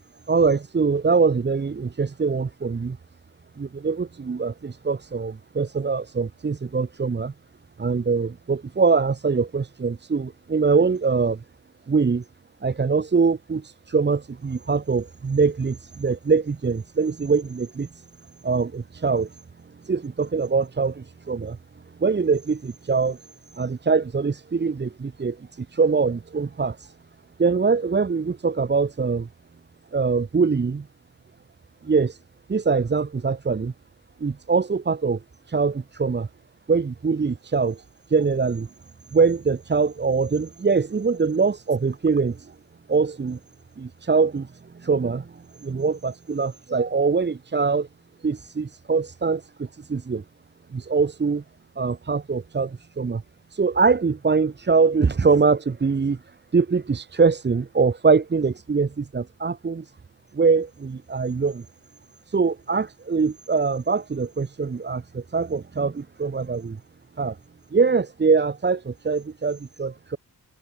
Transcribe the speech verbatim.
All right, so that was a very interesting one from you. You've been able to at least talk some personal, some things about trauma. And uh, but before I answer your question, so in my own uh, way, I can also put trauma to be part of neglect, like negligence. Let me say when you neglect um, a child. Since we're talking about childhood trauma, when you neglect a child and the child is always feeling neglected, it's a trauma on its own part. Then when, when we even talk about um, uh, bullying, yes, these are examples actually. It's also part of childhood trauma when you bully a child generally. When the child or the yes, even the loss of a parent also is childhood trauma in one particular side. Or when a child faces constant criticism is also uh, part of childhood trauma. So I define childhood trauma to be deeply distressing or frightening experiences that happens when we are young. So, ask, uh, uh, back to the question you asked, the type of childhood trauma that we have. Yes, there are types of childhood childhood trauma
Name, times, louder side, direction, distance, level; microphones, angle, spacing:
voice 1, 0.3-3.0 3.6-7.3 7.8-11.4 11.9-12.2 12.6-18.0 18.4-19.3 19.9-21.6 22.0-23.2 23.5-26.9 27.4-29.3 29.9-30.9 31.8-32.2 32.5-33.7 34.2-35.2 35.5-36.3 36.7-37.8 38.1-38.7 39.1-42.5 42.9-43.4 43.8-45.3 45.6-47.9 48.2-50.2 50.7-51.4 51.8-53.2 53.5-56.2 56.5-59.8 60.3-61.6 62.3-66.8 67.2-67.4 67.7-70.2, right 5 dB, 30° right, 1.0 m, -23 dB
cardioid pair, 50°, 35 cm